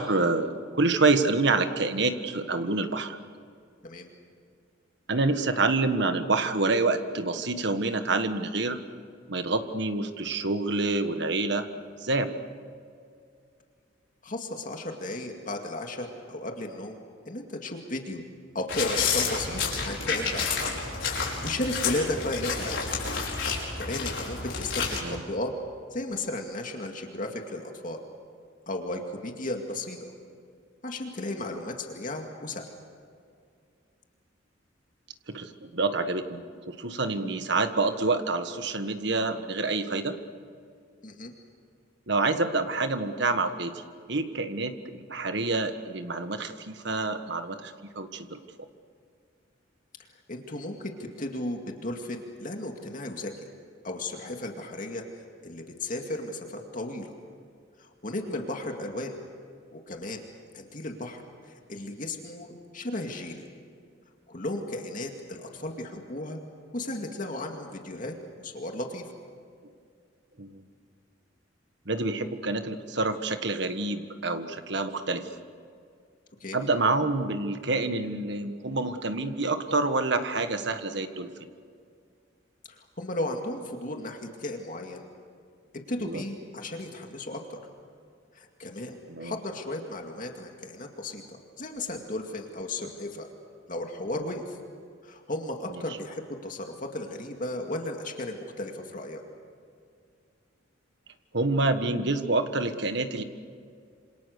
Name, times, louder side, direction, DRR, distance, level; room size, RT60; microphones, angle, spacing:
voice 1, 0.0-3.2 5.1-8.8 9.3-11.7 12.0-12.4 25.0-25.2 35.3-40.2 42.1-43.8 44.1-48.4 70.4-70.6 71.8-75.3 76.5-81.3 86.0-86.2 89.1-89.3 101.3-103.2, right 3 dB, 60° right, 8 dB, 1.6 m, -27 dB
voice 2, 14.2-17.0 17.3-18.2 18.5-20.6 21.1-22.8 23.8-25.5 25.9-28.0 28.7-30.1 30.8-32.7 41.0-41.3 50.3-50.9 51.2-53.5 53.8-55.0 55.4-57.1 57.8-59.2 59.7-60.2 60.5-63.4 64.3-66.4 66.7-69.1 76.4-76.6 82.7-85.0 85.9-87.6 88.3-93.3 93.7-94.6 95.0-99.2, left 1 dB, 45° left, 2 dB, 2.3 m, -35 dB
Footsteps Walking Boot Mud and Long Grass, 18.7-25.0, left 5 dB, 75° left, 5.9 m, -30 dB
27.5 x 27.0 x 6.7 m, 2.3 s
head